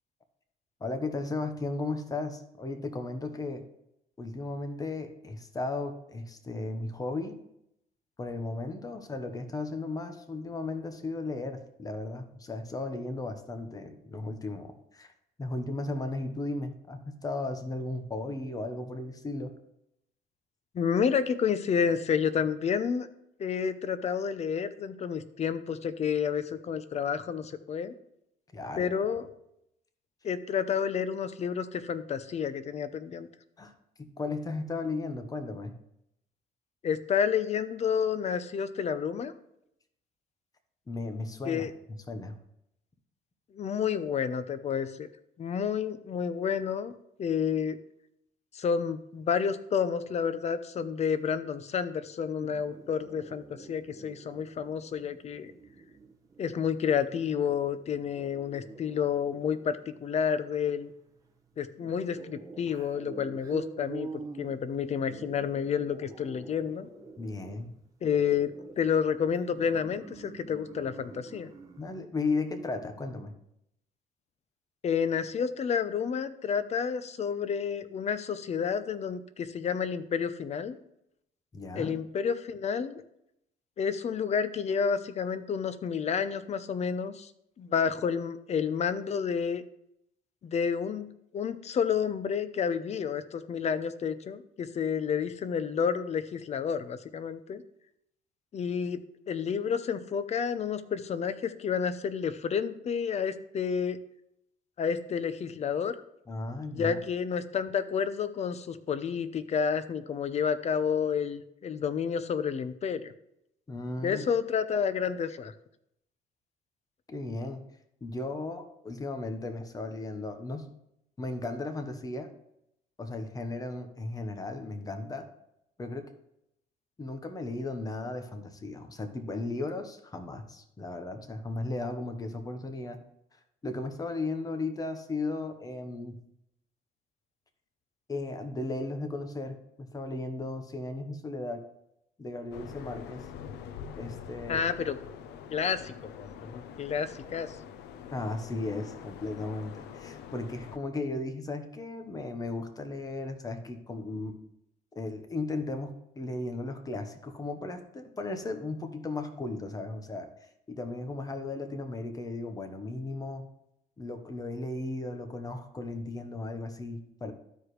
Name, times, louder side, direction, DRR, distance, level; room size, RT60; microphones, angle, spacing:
voice 1, 0.8-3.6 4.2-7.4 8.2-15.1 15.4-19.5 28.5-28.9 33.6-33.7 34.0-35.7 40.9-41.7 42.1-42.4 67.2-67.7 71.8-73.3 81.5-81.9 106.3-107.0 113.7-114.2 117.1-117.6 118.0-120.7 121.2-122.3 123.0-125.3 125.8-126.1 127.0-133.0 133.6-136.2 138.1-139.6 139.9-141.6 142.2-143.2 144.0-144.6 148.1-154.4 154.9-160.3 160.7-163.4 164.0-167.3, left 2 dB, 20° left, 7 dB, 1.1 m, -35 dB
voice 2, 20.7-23.1 23.4-27.9 28.8-29.3 30.2-33.3 36.8-39.3 41.5-41.7 43.5-45.1 45.4-46.9 47.2-47.8 48.5-55.5 56.4-60.9 61.6-64.1 64.4-66.9 68.0-71.5 74.8-80.8 81.7-83.0 83.8-87.3 87.6-89.6 90.4-97.6 98.5-99.0 99.3-104.0 104.8-105.9 106.7-113.1 114.0-115.5 144.5-145.0 145.5-147.6, left 7 dB, 40° left, 12 dB, 0.7 m, -30 dB
sound 1, 52.4-72.0, right 4 dB, 20° right, 1.3 m, -47 dB
sound 2, 142.5-150.8, left 8 dB, 80° left, 0.6 m, -44 dB
13.0 x 4.9 x 3.2 m, 0.78 s
cardioid pair, 110°, 17 cm